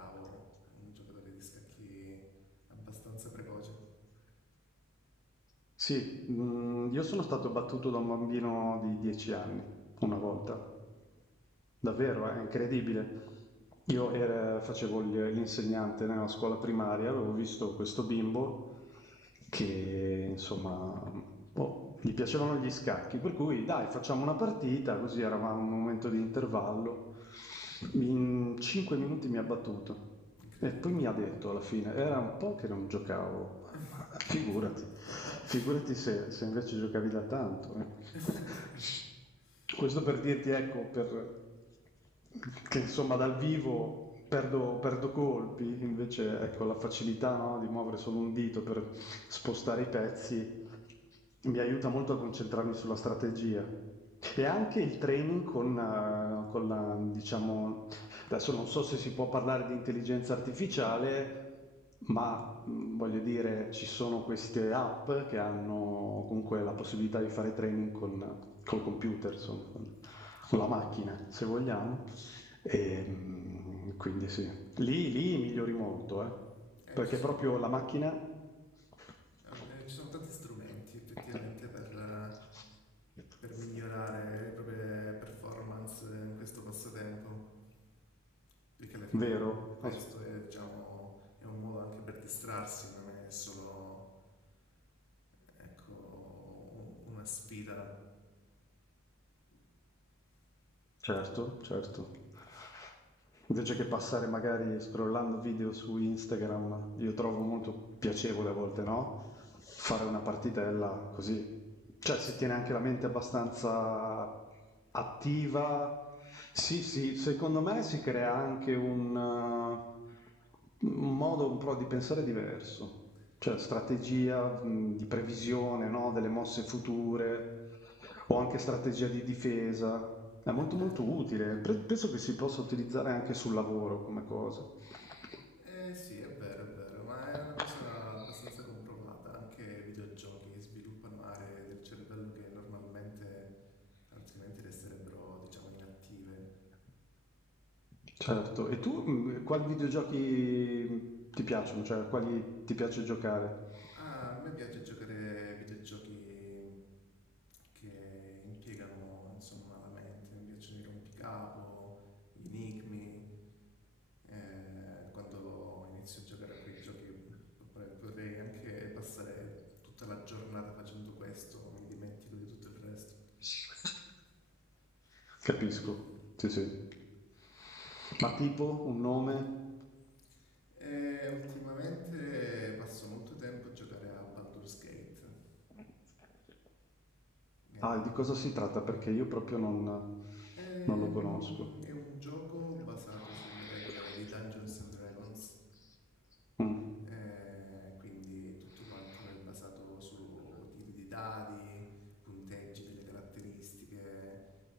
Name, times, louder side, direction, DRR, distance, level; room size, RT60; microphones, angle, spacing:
voice 1, 0.0-2.3 2.7-3.8 30.4-31.1 33.6-34.0 34.5-34.6 34.9-35.8 38.1-38.9 39.4-39.8 44.3-44.5 76.8-77.7 79.4-82.6 83.4-87.4 88.8-89.5 89.8-94.0 95.5-97.9 99.5-99.6 101.8-102.2 102.4-102.7 103.7-103.8 115.0-115.1 123.1-123.3 130.5-131.1 135.6-143.5 144.1-146.4 153.9-156.8 157.6-161.9 162.3-163.2 164.2-169.5 169.8-173.0 180.3-185.3 187.7-188.3 190.6-195.5 197.0-201.8 202.2-204.4, left 1 dB, 65° left, -1 dB, 3.4 m, -46 dB
voice 2, 5.8-9.6 10.0-10.6 11.8-13.1 13.9-18.5 18.9-21.2 21.6-30.0 30.6-33.7 34.2-39.0 39.7-41.3 42.3-43.9 44.3-50.8 51.4-53.7 54.2-61.4 62.0-68.3 68.7-76.3 77.0-78.2 79.0-79.1 79.5-79.7 82.5-82.6 89.1-89.9 101.0-102.1 102.3-102.9 103.5-107.8 108.0-109.1 109.3-111.4 112.0-114.3 114.9-115.9 116.2-119.8 120.1-120.2 120.8-122.9 123.4-127.4 127.8-130.1 130.5-135.4 137.8-138.0 138.2-138.3 148.2-151.0 151.3-154.0 173.4-173.9 175.1-176.0 176.4-176.7 177.4-179.4 185.7-185.8 187.8-190.0 190.3-191.7 193.2-194.2 196.6-196.8 198.7-199.3, left 1 dB, 15° left, 2 dB, 1.0 m, -35 dB
14.0 x 9.6 x 8.3 m, 1.3 s
head